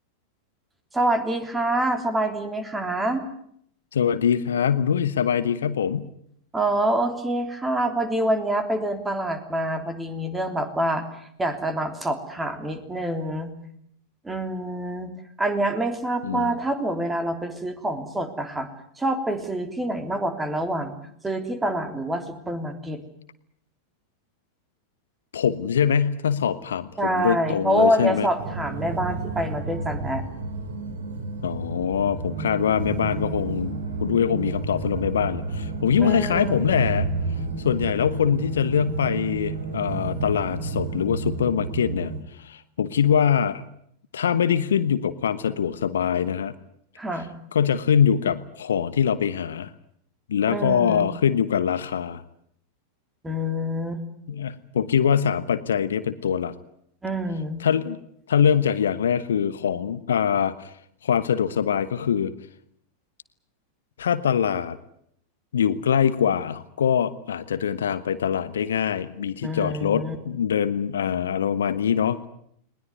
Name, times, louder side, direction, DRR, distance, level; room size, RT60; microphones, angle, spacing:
voice 1, 0.9-3.2 6.5-13.5 14.2-15.1 15.4-18.7 19.0-20.9 21.2-23.0 27.0-30.2 32.4-32.7 36.0-36.8 47.0-47.3 50.5-51.1 53.2-54.0 57.0-57.6 69.4-70.2, right 1 dB, 10° right, 7 dB, 3.3 m, -26 dB
voice 2, 3.9-6.1 16.2-16.6 25.3-28.3 31.4-37.1 37.6-43.6 44.1-46.5 47.5-49.7 50.3-52.2 54.3-56.5 57.6-58.0 58.3-60.7 61.0-62.3 64.0-64.8 65.5-72.3, left 8 dB, 65° left, 14 dB, 1.1 m, -23 dB
sound 1, 28.4-42.2, right 3 dB, 65° right, 4.9 m, -31 dB
20.5 x 20.5 x 9.5 m, 0.68 s
figure-of-eight pair, 90°, 0 cm